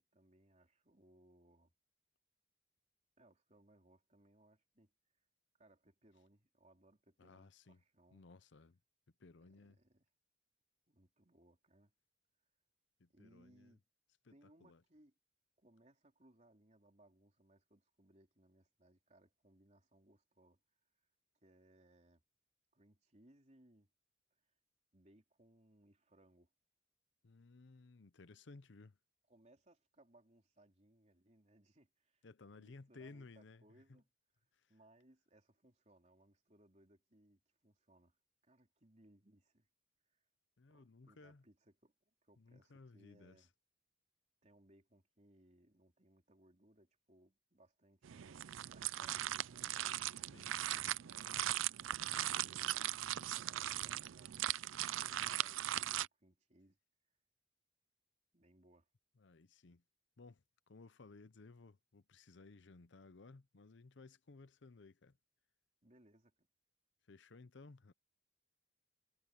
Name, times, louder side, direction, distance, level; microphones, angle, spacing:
voice 1, 0.0-1.7 3.2-4.9 5.5-8.2 9.4-10.1 10.9-11.9 13.1-13.8 14.3-15.1 15.6-20.6 21.3-22.2 22.7-23.9 24.9-26.5 29.3-32.2 32.5-34.1 34.7-38.2 38.4-39.7 40.1-40.2 40.7-43.5 44.4-50.2 53.2-56.8 58.3-58.9 65.8-66.5, right 1 dB, 35° right, 3.7 m, -68 dB
voice 2, 7.2-7.8 8.1-8.8 9.2-9.8 13.0-13.7 14.2-14.8 27.2-29.0 32.2-34.0 34.5-34.7 40.6-41.4 42.4-43.5 50.2-50.6 52.9-53.3 59.2-59.8 60.2-65.2 67.1-67.9, left 3 dB, 60° left, 0.7 m, -59 dB
sound 1, 48.0-56.1, right 13 dB, 80° right, 0.4 m, -39 dB
head